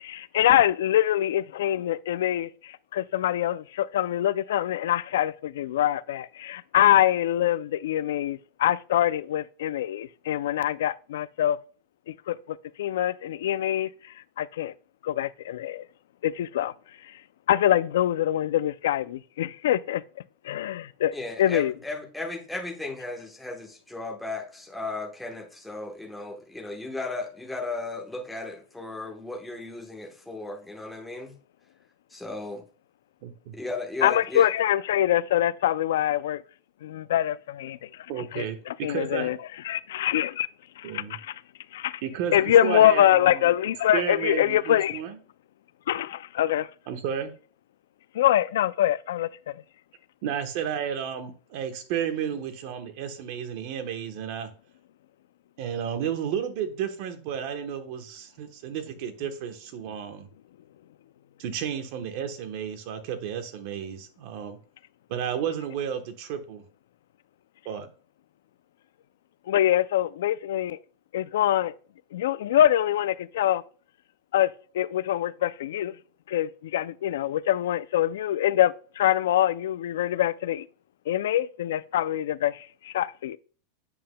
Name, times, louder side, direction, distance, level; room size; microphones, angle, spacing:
voice 1, 0.0-11.6 12.1-14.7 15.0-15.8 16.2-16.7 17.0-17.2 17.5-20.0 20.4-21.7 34.0-36.4 36.8-38.1 38.3-39.4 39.6-40.5 40.8-41.4 41.7-42.0 42.3-45.0 45.9-46.7 48.1-49.3 49.5-49.6 69.5-70.8 71.1-71.7 72.1-73.6 74.3-76.0 76.3-80.7 81.1-83.4, left 12 dB, 85° left, 0.3 m, -24 dB
voice 2, 21.1-31.4 32.1-32.6 33.5-34.5, left 2 dB, ahead, 1.1 m, -35 dB
voice 3, 33.2-33.5 38.1-39.3 40.8-41.2 42.0-42.4 42.6-43.5 43.9-45.2 46.9-47.3 50.2-54.5 55.6-60.3 61.4-64.6 65.1-66.6 67.6-67.9, right 8 dB, 45° right, 1.0 m, -32 dB
8.5 x 7.5 x 2.2 m
supercardioid pair, 170°, 0 cm